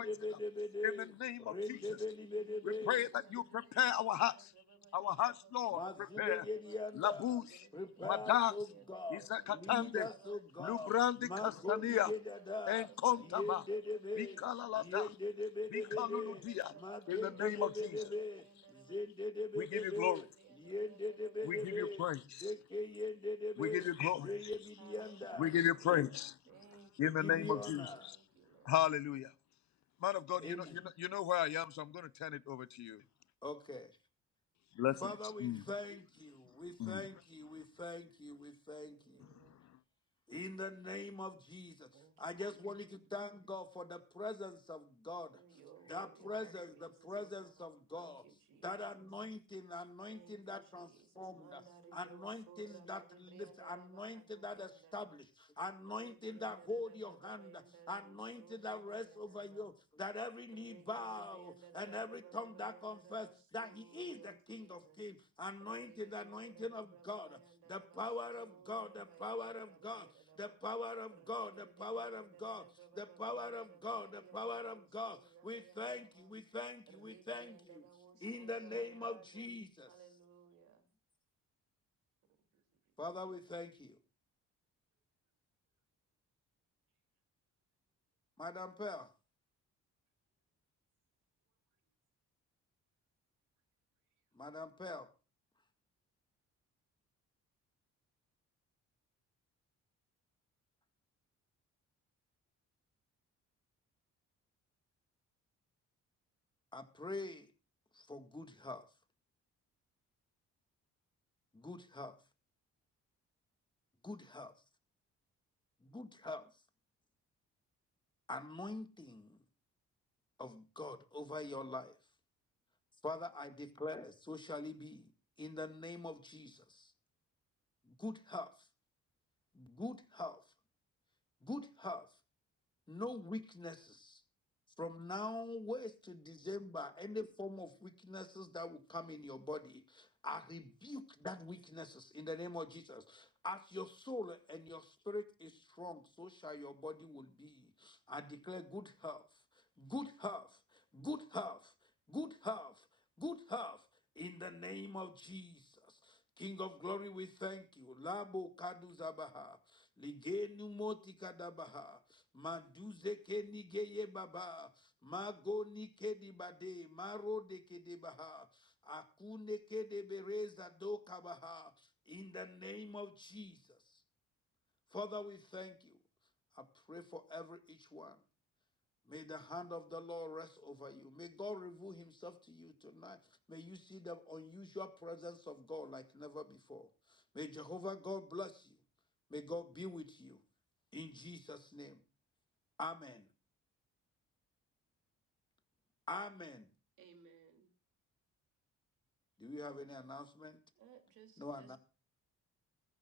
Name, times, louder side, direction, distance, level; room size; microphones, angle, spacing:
voice 1, 0.0-1.1 1.4-3.0 5.8-7.4 7.7-9.2 9.5-10.9 11.2-12.9 13.3-14.4 14.8-16.4 16.7-18.4 18.7-20.2 20.6-22.0 22.4-23.9 24.2-25.5 27.0-28.1 30.4-30.8 33.4-33.9 35.0-39.2 40.3-41.9 42.2-45.4 45.9-48.2 48.6-50.9 51.2-51.6 51.9-57.6 57.9-63.3 63.5-67.4 67.7-70.1 70.4-72.6 73.0-75.2 75.4-77.8 78.2-79.9 83.0-84.0 88.4-89.1 94.3-95.1 106.7-107.5 107.9-108.8 111.5-112.2 114.0-114.5 115.9-116.5 118.3-119.4 120.4-122.0 123.0-125.1 125.4-126.9 127.9-128.5 129.5-130.4 131.4-132.1 132.9-134.2 134.8-149.2 149.8-151.7 152.1-152.9 153.2-153.8 154.2-174.0 174.9-176.0 176.5-178.2 179.1-183.2 183.5-188.8 189.3-190.4 190.9-192.0 192.8-193.3 196.1-196.7 199.4-200.6 201.4-201.8, left 2 dB, 15° left, 1.9 m, -44 dB
voice 2, 0.8-1.8 2.6-4.5 4.9-6.4 6.9-7.4 8.0-8.5 9.1-10.1 10.6-12.1 12.7-13.6 14.2-15.1 15.7-16.7 17.1-18.0 19.6-20.2 21.4-22.5 23.6-24.5 25.4-26.3 27.0-28.2 28.6-29.3 30.0-33.0 34.7-35.1 35.4-35.6 36.8-37.0 37.6-37.7, left 13 dB, 65° left, 0.7 m, -35 dB
voice 3, 1.8-6.8 7.5-10.4 11.4-14.9 15.7-19.0 19.7-22.0 24.8-26.2 26.5-28.8 38.8-39.6 41.9-43.1 45.3-49.1 50.1-55.2 55.9-59.7 60.5-65.1 65.6-70.6 71.1-76.3 76.9-79.5 79.9-80.9 82.3-82.9 197.0-197.7 200.7-201.8, right 8 dB, 80° right, 3.0 m, -60 dB
20.5 x 14.5 x 2.5 m
cardioid pair, 90°, 30 cm